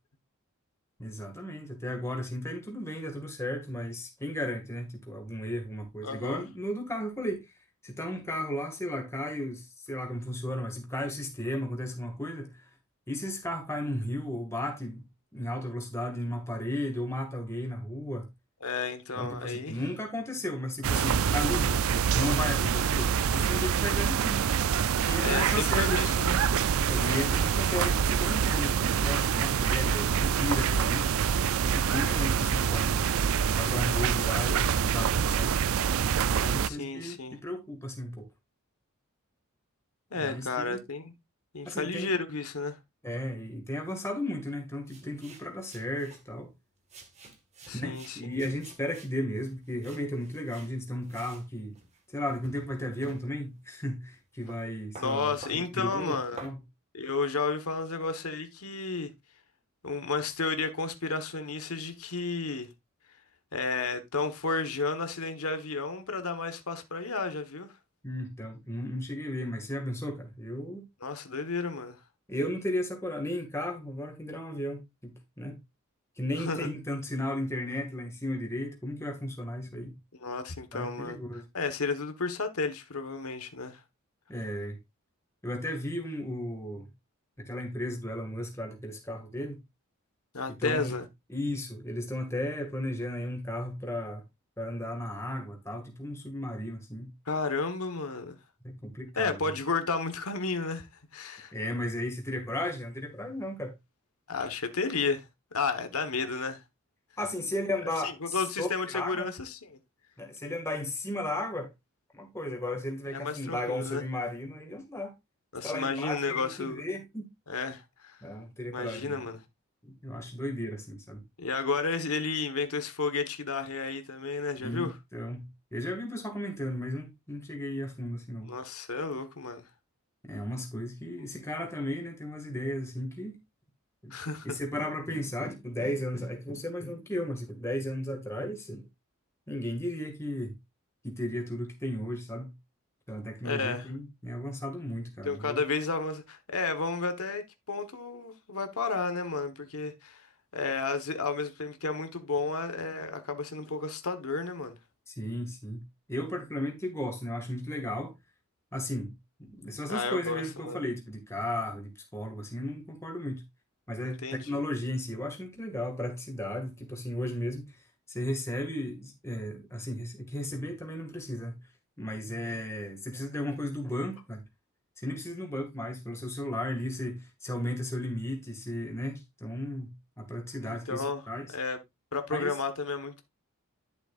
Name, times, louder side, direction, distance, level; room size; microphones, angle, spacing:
voice 1, 1.0-7.5 7.8-12.6 13.1-15.0 15.3-18.3 19.1-24.5 25.0-26.0 26.7-31.1 31.6-33.2 33.6-35.6 36.3-38.3 40.2-40.8 41.7-42.1 43.0-46.5 47.7-51.8 52.1-56.6 68.0-70.8 72.3-75.6 76.2-80.0 80.7-81.5 84.3-84.8 85.4-86.9 87.4-89.6 90.5-91.0 91.3-94.2 94.6-97.1 98.6-99.5 101.5-103.7 106.2-106.3 107.2-109.3 110.2-111.7 112.2-115.1 115.6-117.3 118.2-119.2 119.8-121.2 124.6-128.5 130.2-133.4 134.0-134.1 134.4-138.9 139.5-140.6 141.0-142.5 143.1-145.6 155.1-155.8 156.1-158.2 158.7-159.1 159.4-163.4 163.9-167.7 168.1-171.6 172.0-174.4 175.0-181.5 182.3-182.6, left 1 dB, 10° left, 1.9 m, -35 dB
voice 2, 6.0-6.4 18.6-19.8 25.2-26.5 36.6-37.4 40.1-41.1 41.5-42.8 47.7-48.2 55.0-56.4 56.9-59.1 59.8-62.7 63.5-67.7 71.0-72.0 76.4-76.7 80.2-81.2 81.5-83.8 90.3-91.1 97.3-98.4 99.2-100.9 101.1-101.5 104.3-105.2 105.5-106.6 108.0-109.8 113.1-114.0 115.5-116.8 117.5-118.2 118.7-119.4 121.4-124.9 128.5-129.6 131.2-131.3 134.1-134.5 143.4-143.9 145.2-150.3 150.5-154.8 159.9-160.8 164.0-164.6 180.6-181.2 181.5-181.8 182.1-183.2, left 4 dB, 80° left, 1.3 m, -32 dB
sound 1, 20.8-36.7, right 7 dB, 70° right, 0.4 m, -26 dB
sound 2, 44.9-46.2 46.9-50.7 51.0-51.5 51.7-53.3 53.8-53.9 54.1-56.5, right 3 dB, 30° right, 1.6 m, -50 dB
11.5 x 7.0 x 2.5 m
head